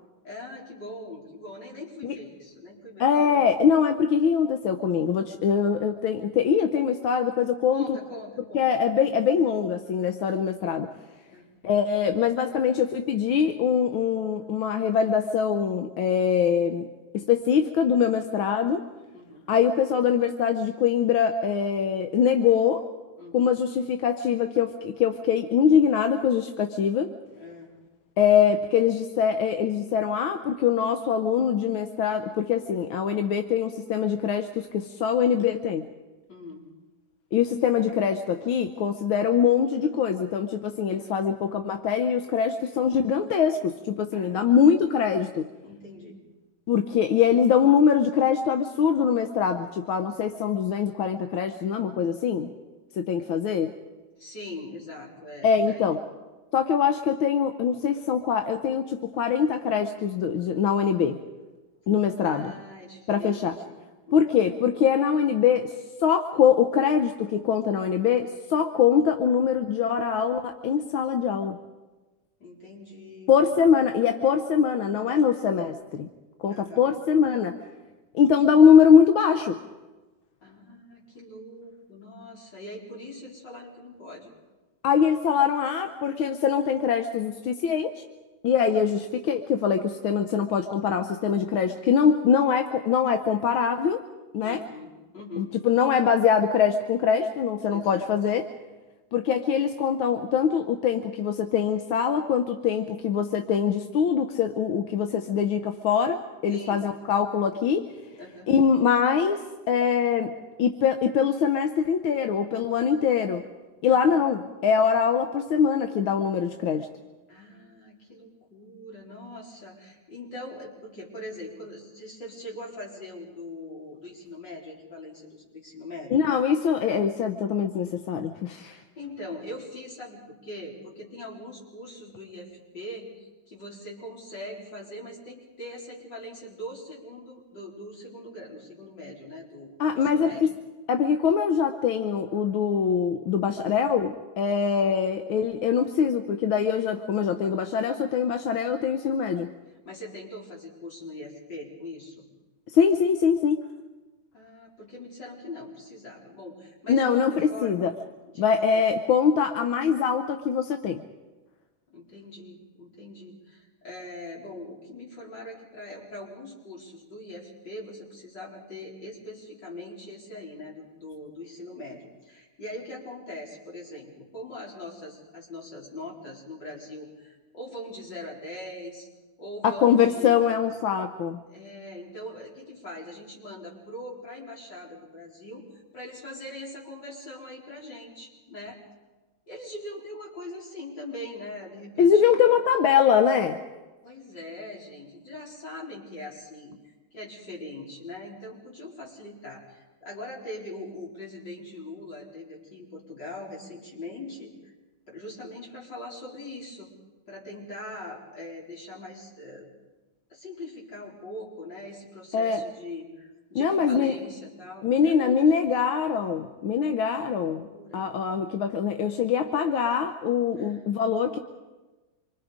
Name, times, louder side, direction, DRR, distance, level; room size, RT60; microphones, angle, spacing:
voice 1, 0.2-3.5 7.7-8.7 11.3-11.5 19.1-19.4 23.2-23.7 27.4-27.7 36.3-36.6 44.1-44.8 45.6-46.2 54.2-55.9 62.2-63.8 64.1-64.4 72.4-73.4 76.5-76.9 80.4-84.3 94.4-95.6 97.7-98.1 106.5-106.9 108.2-108.5 113.9-114.2 117.3-126.2 128.6-140.5 149.9-152.3 154.3-157.9 158.3-158.8 161.9-179.1 179.4-180.4 181.5-185.7 185.9-188.8 189.5-192.6 194.0-196.8 197.1-204.7 205.1-206.9 207.3-209.7 210.3-215.7 217.1-218.0 220.6-220.9, left 1 dB, 60° left, -3 dB, 5.0 m, -41 dB
voice 2, 3.0-8.0 8.5-10.9 11.6-16.9 17.1-18.9 19.5-22.9 23.3-27.1 28.2-35.9 37.3-45.5 46.7-52.5 53.0-53.7 55.4-56.0 56.5-61.2 61.9-62.5 63.1-63.6 64.1-65.7 66.0-71.6 73.3-76.1 76.4-77.6 78.1-79.6 84.8-88.0 88.4-94.0 94.3-94.6 95.4-98.5 99.1-107.9 108.5-113.4 113.8-116.9 126.1-128.8 139.8-140.5 140.9-149.5 152.7-153.6 156.9-157.9 158.4-161.0 179.6-181.4 192.0-193.6 212.3-212.6 213.6-214.1 214.8-217.7 217.9-221.4, left 7 dB, 90° left, 7 dB, 1.7 m, -23 dB
27.0 x 24.0 x 5.1 m, 1.2 s
omnidirectional pair, 2.2 m